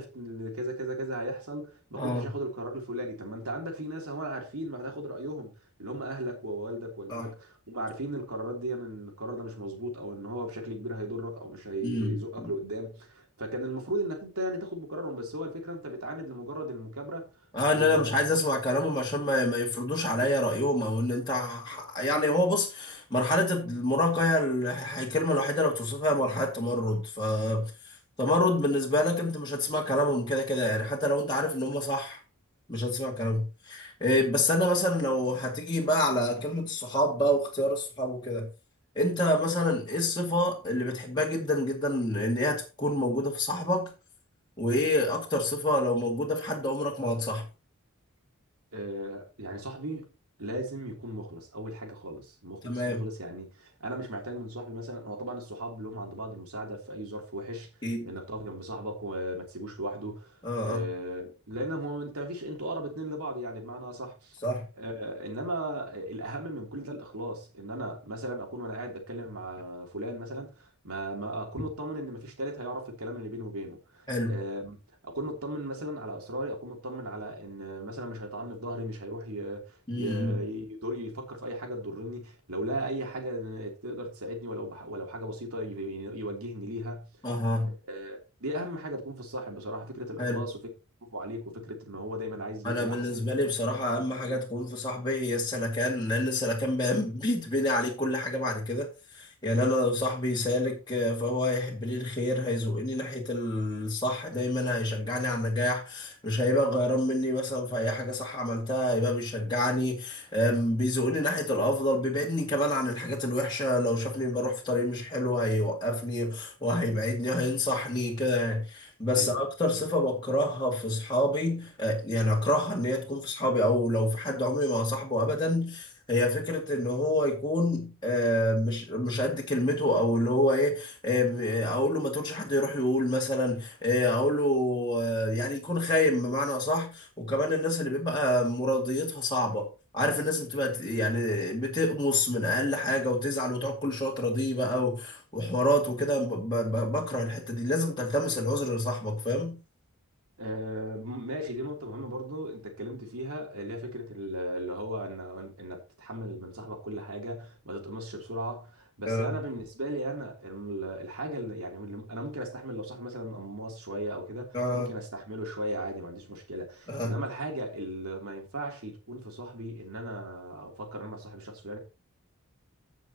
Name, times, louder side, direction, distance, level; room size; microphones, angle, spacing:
voice 1, 0.0-5.5 5.8-17.3 17.7-18.3 48.7-50.1 50.4-57.7 58.0-60.3 60.6-64.3 64.8-70.5 70.8-74.8 75.0-87.1 87.9-90.6 91.0-93.2 119.2-119.4 150.4-171.8, right 1 dB, 90° right, 3.3 m, -36 dB
voice 2, 11.8-12.5 17.5-27.7 28.2-32.2 32.7-38.5 39.0-43.9 44.6-47.5 52.6-53.0 57.8-58.1 60.4-60.8 64.4-64.6 74.1-74.4 79.9-80.4 87.2-87.7 90.2-90.4 92.6-98.9 99.1-149.6 159.1-159.3 164.5-164.9 166.9-167.1, left 1 dB, 20° left, 2.3 m, -27 dB
15.5 x 6.3 x 3.0 m
head